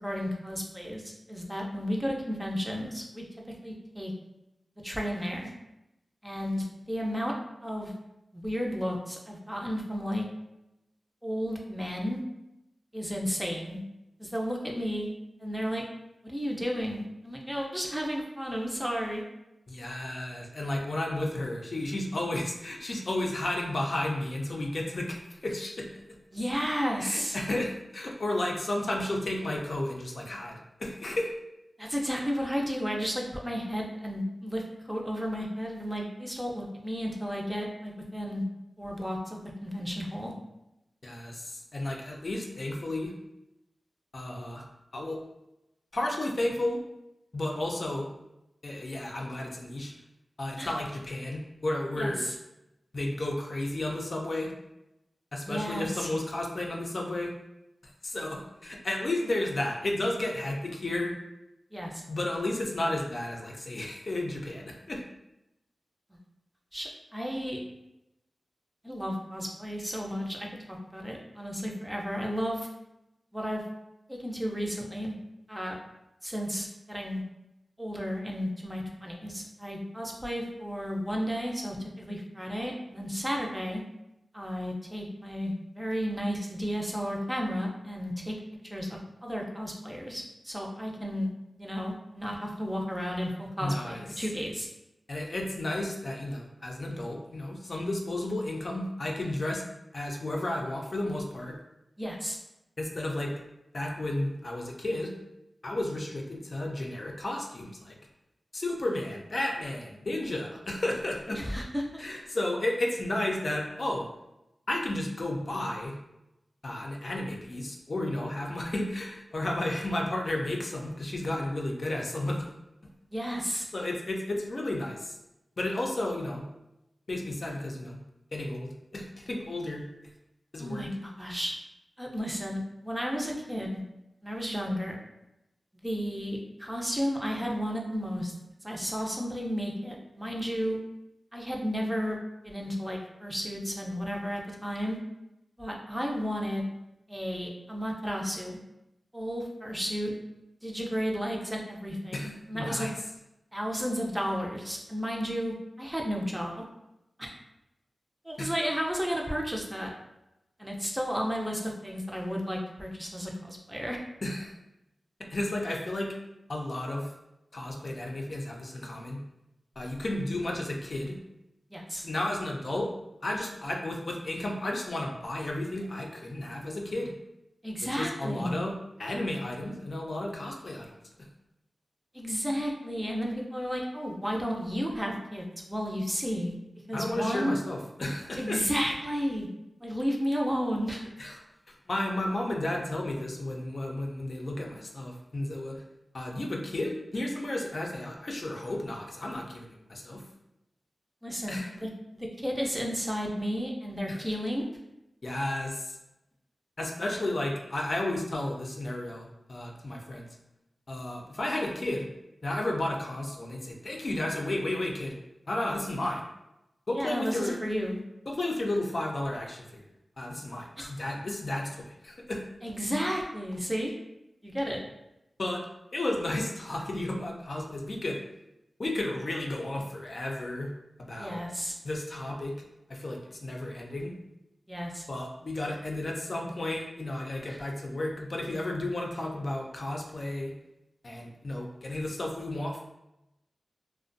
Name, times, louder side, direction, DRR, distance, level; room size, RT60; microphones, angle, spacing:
voice 1, 0.0-3.2 3.6-4.1 4.8-5.5 6.2-7.3 7.6-7.9 8.3-10.2 11.2-12.2 12.9-13.8 14.2-15.1 15.4-15.8 16.2-19.3 26.3-27.4 31.8-38.4 38.8-40.3 50.6-50.7 52.0-52.3 55.4-56.1 61.7-62.0 66.7-67.6 68.8-72.7 73.3-73.6 74.1-75.1 75.5-75.8 76.2-77.2 77.8-83.8 84.3-88.3 88.6-91.3 91.6-94.7 102.0-102.4 111.3-112.0 123.1-123.7 130.6-131.5 132.0-133.8 134.2-135.0 135.8-138.3 138.6-140.8 141.3-142.2 142.4-145.0 145.6-146.6 147.1-148.6 149.1-150.2 150.6-152.9 153.5-156.6 157.2-157.3 158.2-159.9 160.6-164.0 171.7-172.0 177.6-178.6 182.1-186.6 186.9-187.6 188.4-189.5 189.8-191.0 201.2-204.7 216.9-218.0 220.8-220.9 222.6-223.9 224.4-224.8 231.2-231.8 234.7-235.1 237.5-237.6, equal, 10° right, -1 dB, 0.5 m, -33 dB
voice 2, 19.7-25.9 27.0-31.3 41.0-43.1 44.1-44.6 44.9-45.2 45.9-46.8 47.3-48.1 48.6-49.9 50.4-52.3 52.9-54.5 55.3-57.3 58.0-61.1 62.1-65.0 93.6-94.2 95.1-99.6 99.9-101.6 102.8-103.3 103.7-105.1 105.6-108.0 108.5-111.4 112.0-114.1 114.7-116.0 116.6-122.5 123.7-125.2 125.6-126.4 127.1-128.0 128.3-129.8 130.5-130.8 152.1-152.9 158.4-158.5 164.2-164.5 165.2-166.1 166.5-167.1 167.5-169.2 169.8-171.2 172.0-172.9 173.2-177.1 177.9-178.7 179.0-180.9 186.9-188.6 191.2-191.4 191.9-195.8 196.1-200.2 201.5-201.7 204.1-204.2 205.2-206.0 206.8-210.3 210.9-212.1 212.4-215.2 215.5-216.2 216.9-217.6 218.3-219.8 220.2-222.4 225.4-225.6 225.9-228.2 228.8-230.7 231.0-231.4 231.8-232.5 232.9-234.1 235.1-240.5 241.0-242.8, left 1 dB, 60° left, 0 dB, 0.4 m, -33 dB
2.4 x 2.1 x 2.5 m, 0.89 s
cardioid pair, 50°, 0 cm